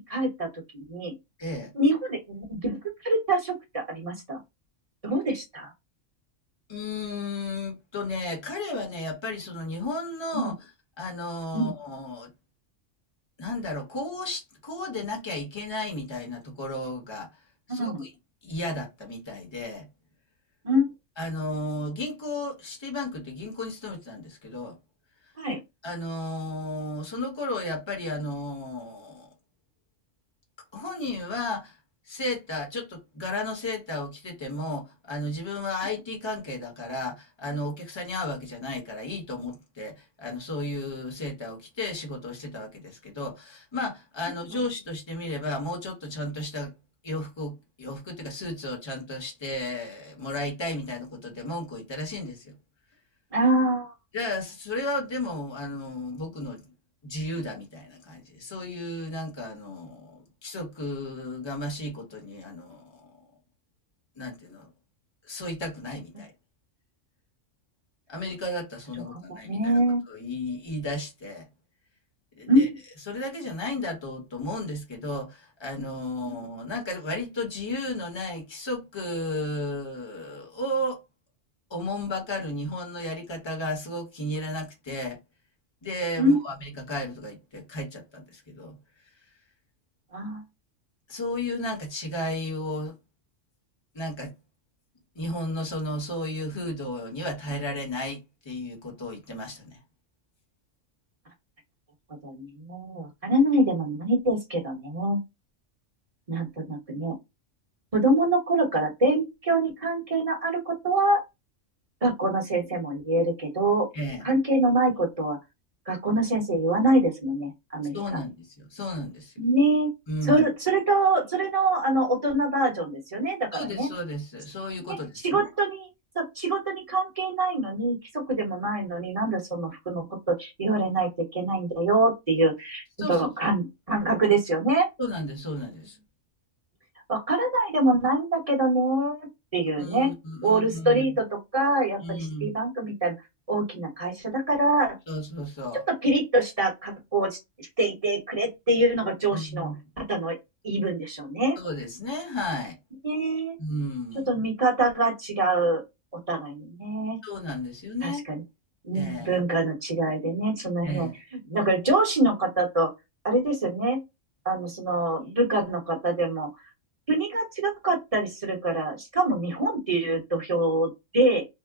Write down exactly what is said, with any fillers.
帰った時に、ええ。日本で逆カルチャーショックってありました？どうでした？うーんとね、彼はね、やっぱりその日本の、うん、あうん、のーなんだろう、こうし、こうでなきゃいけないみたいなところが、すごくうん、嫌だったみたいで、うん、あのー銀行、シティバンクって銀行に勤めてたんですけど、はい。あのーその頃やっぱりあのー本人はセーター、ちょっと柄のセーターを着てても、あの自分は アイティー 関係だから、あのお客さんに会うわけじゃないからいいと思って、あのそういうセーターを着て仕事をしてたわけですけど、まあ、あの上司としてみればもうちょっとちゃんとした洋服を、洋服っていうかスーツをちゃんとしてもらいたいみたいなことで文句を言ったらしいんですよ。ああ、じゃあ、それはでも、あの、僕の自由だみたいな感じで、そういうなんかあの、規則がましいことに、あの、なんていうの、沿いたくないみたい。アメリカだったらそんなことはなるほどないみたいなこね。とを言い、言い出して、で、うん、それだけじゃないんだと、と思うんですけど、あの、なんか割と自由のない規則をおもんばかる日本のやり方がすごく気に入らなくて、で、うん、もうアメリカ帰るとか言って帰っちゃったんですけど、あそういうなんか違いを、なんか日本のその、そういう風土には耐えられないっていうことを言ってましたね。あ、なるほどね。わからないでもないですけどね。なんとなくね。子供の頃から勉強に関係のあることは学校の先生も言えるけど、ええ。関係のないことは学校の先生言わないですもんね、アメリそうなカ。んですよ。そうなんですよ。ねえ。それ、うん。それと、それの、あの、大人バージョンですよね。だかそうです、らね。そうです。そういうことで、仕ですね。事に、そう、仕事に関係ないのに、規則でもないのに、なんでその服のこと言われないといけないんだよっていう、ちょっそうそうそう。と感、感覚ですよね。そうなんです、そうなんです。わからないでもないんだけどねっていうね。うん、ウォールストリートとか、やっうん、ぱりシティうん。バンクみたいな大きな会社だから、そうそうそちょっとピリッとした格好をししていてくれっていうのがう。う上司のん。方の言い分でしょうね。そうですね、はい。ねえ。うちょっとん。見方が違う、お互いにね。そうなんですよね。確かに。うん、え文化の違いでね、そのえ、辺。えだから上司の方と、あれですよね。あの、その部下の方でも、国が違かったりするから、しかも日本っていう土俵で、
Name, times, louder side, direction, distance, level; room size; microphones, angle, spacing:
voice 1, 0.1-0.5 0.7-1.1 1.7-4.4 5.0-5.7 10.3-10.5 11.5-11.7 17.7-18.0 20.6-20.9 25.4-25.6 53.3-53.9 69.1-70.0 72.5-72.8 76.2-76.3 86.2-86.4 90.1-90.4 102.2-105.2 106.3-107.1 107.9-111.2 112.0-113.9 114.2-115.4 115.9-118.2 119.4-119.9 120.3-123.9 124.9-125.0 125.2-125.9 126.1-132.8 133.1-134.9 137.1-139.3 139.5-140.1 140.4-143.1 143.5-145.0 145.9-147.4 147.8-149.7 150.0-150.4 150.6-151.6 153.0-153.6 154.3-155.8 156.3-157.2 158.0-158.4 158.8-161.1 161.5-162.9 163.2-164.0 164.4-166.5 167.1-171.5, right 2 dB, 30° right, 1.0 m, -25 dB
voice 2, 1.4-1.7 6.7-10.7 11.0-12.3 13.4-17.3 17.7-18.1 18.4-19.9 21.2-24.7 25.8-29.3 30.7-31.8 32.1-46.7 47.0-52.5 54.1-56.6 57.0-63.0 64.2-64.7 65.3-66.3 68.1-69.8 70.1-71.5 72.4-72.7 73.1-81.0 81.7-85.2 85.8-88.8 91.1-92.9 93.9-94.3 95.1-98.2 98.4-99.8 113.9-114.3 117.9-119.3 120.1-120.4 123.5-125.4 133.0-133.3 135.0-136.0 139.8-141.0 142.0-142.5 145.1-145.8 149.3-149.7 151.6-152.8 153.6-154.3 157.2-158.2 158.9-159.4 160.8-161.1, left 1 dB, 25° left, 0.9 m, -33 dB
2.8 x 2.0 x 3.5 m
omnidirectional pair, 1.3 m